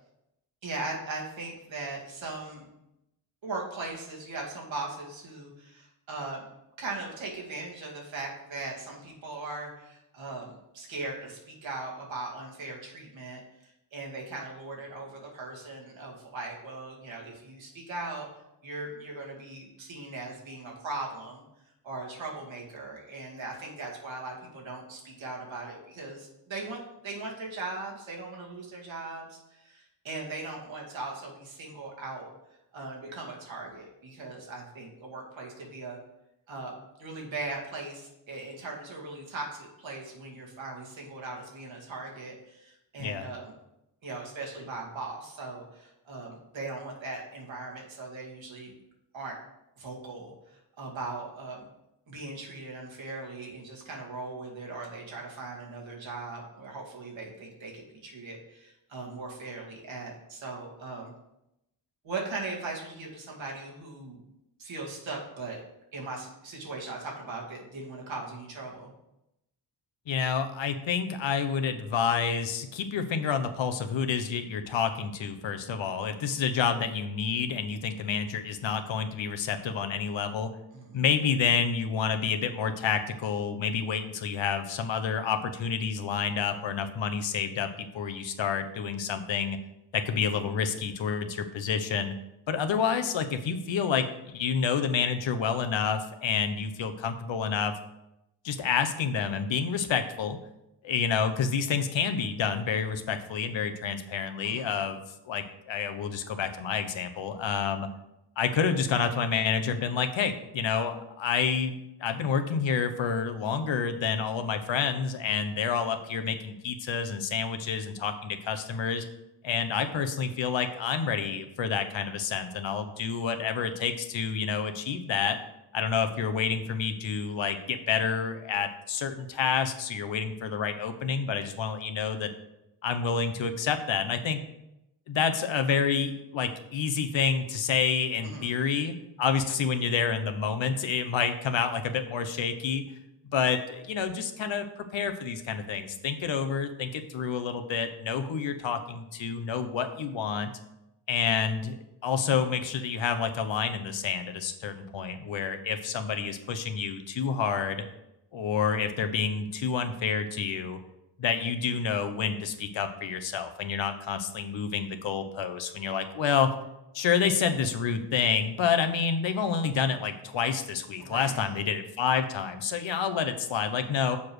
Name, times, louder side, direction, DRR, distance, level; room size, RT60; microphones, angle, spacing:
voice 1, 0.6-2.7 3.4-6.5 6.8-18.3 18.6-21.4 21.8-32.3 32.7-36.0 36.5-43.5 44.0-48.7 49.1-49.4 49.8-51.6 52.1-61.1 62.0-64.2 64.6-65.6 65.9-68.9 80.7-81.0 104.4-104.7 138.2-138.5 171.0-171.6, right 3 dB, 90° right, -2 dB, 2.4 m, -39 dB
voice 2, 70.1-80.5 80.9-89.6 89.9-92.1 92.5-97.7 98.4-100.4 100.8-107.9 108.4-111.7 112.0-119.0 119.4-125.4 125.7-132.3 132.8-134.4 135.1-142.9 143.2-150.5 151.1-151.8 152.0-157.8 158.3-160.8 161.2-166.5 166.9-174.2, left 6 dB, 80° left, 8 dB, 0.9 m, -29 dB
7.0 x 4.9 x 6.2 m, 0.87 s
cardioid pair, 85°, 45 cm